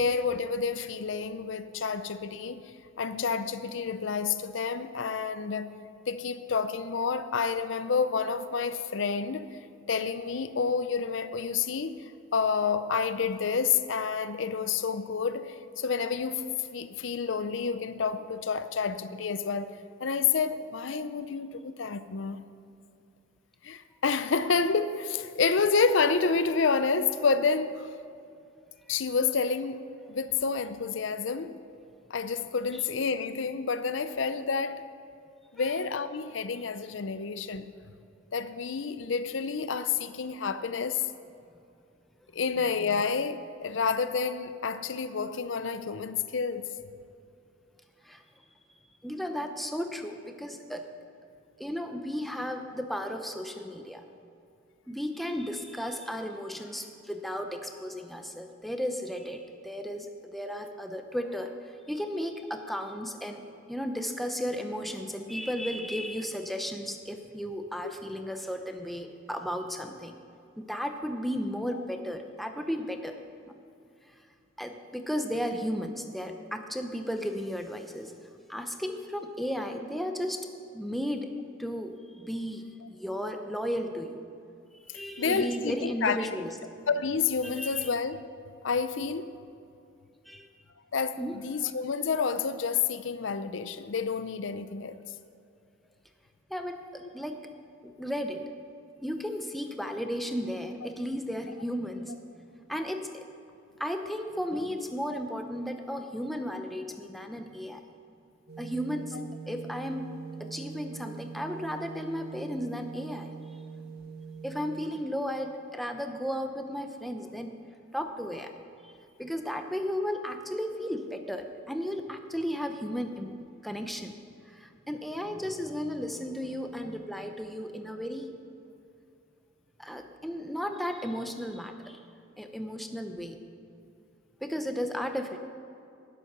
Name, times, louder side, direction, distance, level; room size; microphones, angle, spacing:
voice 1, 0.0-2.6 3.0-5.7 6.1-9.5 9.9-19.7 20.0-22.4 23.6-27.9 28.9-29.8 30.1-31.6 32.1-34.9 35.5-37.7 38.3-41.0 42.3-46.7 67.8-67.9 85.2-86.2 86.9-88.2 88.6-89.3 90.9-95.0, left 5 dB, 70° left, 0.6 m, -29 dB
voice 2, 49.0-50.9 51.6-54.0 54.9-63.4 63.7-70.1 70.6-73.1 73.5-73.6 74.6-78.1 78.5-80.5 80.7-81.3 81.6-84.2 84.9-86.6 87.5-87.9 90.3-90.5 91.2-91.4 96.5-97.5 97.8-98.4 99.0-102.1 102.7-103.2 103.8-107.8 108.6-109.2 109.5-110.1 110.4-113.3 114.4-117.5 117.9-118.5 118.8-118.9 119.2-123.3 123.6-124.2 124.5-128.3 129.8-132.0 132.4-133.4 134.4-135.4, equal, ahead, 0.7 m, -34 dB
sound 1, 108.5-114.8, right 5 dB, 55° right, 1.5 m, -43 dB
11.5 x 11.0 x 6.0 m
head